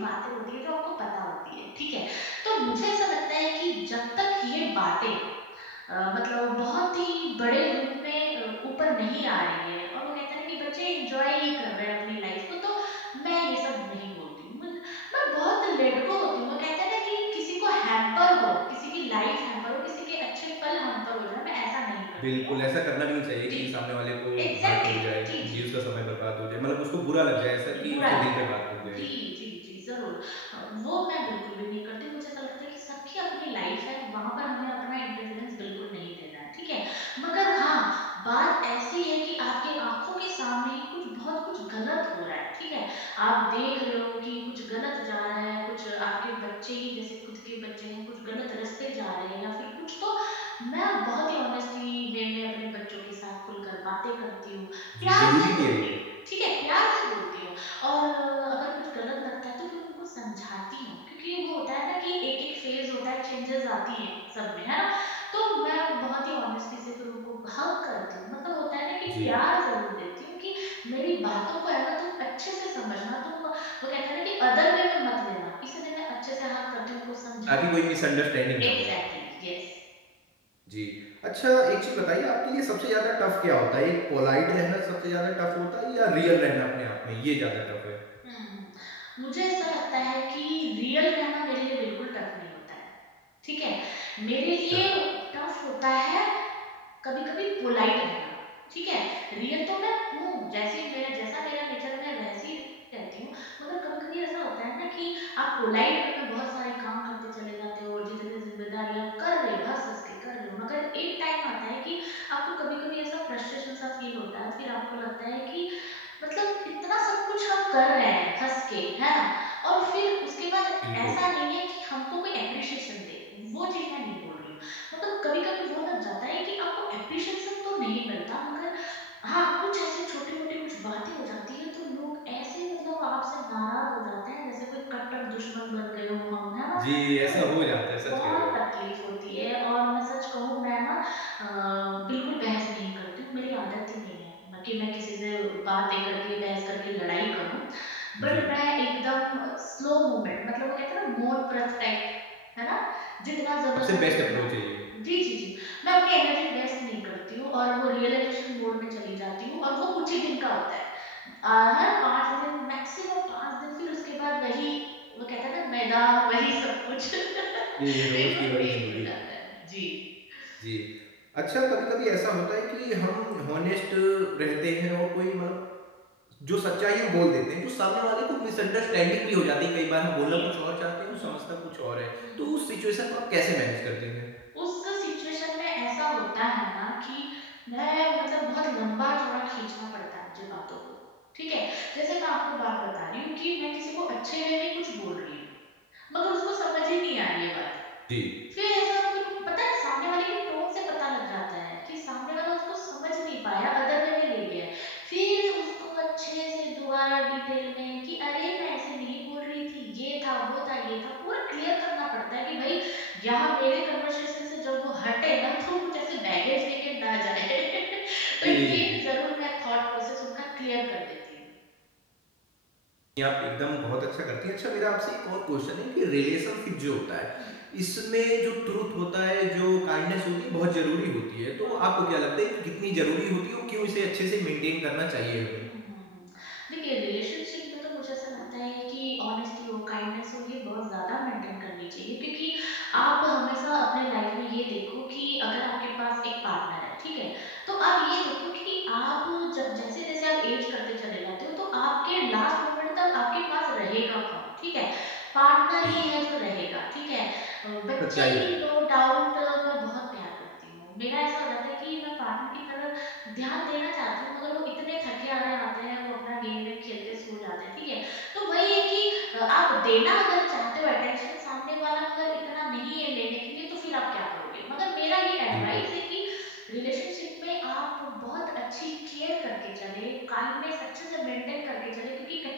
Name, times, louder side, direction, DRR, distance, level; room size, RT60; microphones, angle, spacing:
voice 1, 0.0-5.2 5.5-22.8 23.5-23.6 24.3-25.0 25.3-25.8 27.7-28.5 28.8-56.0 56.3-77.6 78.6-79.6 86.0-86.1 88.2-92.9 93.4-95.0 95.3-96.5 97.0-98.3 98.7-102.6 102.9-116.5 116.8-137.5 138.0-152.2 152.6-154.4 154.9-164.8 165.1-170.0 170.3-170.6 180.0-180.4 181.1-181.4 182.2-182.5 184.5-190.9 191.3-195.4 195.9-197.7 198.6-221.4 227.4-227.6 231.6-231.8 235.6-278.4 278.7-282.5, equal, 60° left, -6 dB, 0.7 m, -29 dB
voice 2, 22.2-29.1 54.9-55.9 69.1-69.4 77.5-78.8 80.7-80.9 81.2-88.0 94.7-94.9 120.8-121.2 136.8-138.6 148.3-148.5 153.9-154.8 167.8-169.1 170.6-171.0 171.3-175.6 176.4-184.3 198.1-198.3 218.4-218.9 223.2-235.6 255.8-256.0 258.1-258.5 275.5-275.8, right 1 dB, 55° right, -2 dB, 0.5 m, -27 dB
2.6 x 2.1 x 3.0 m, 1.5 s
head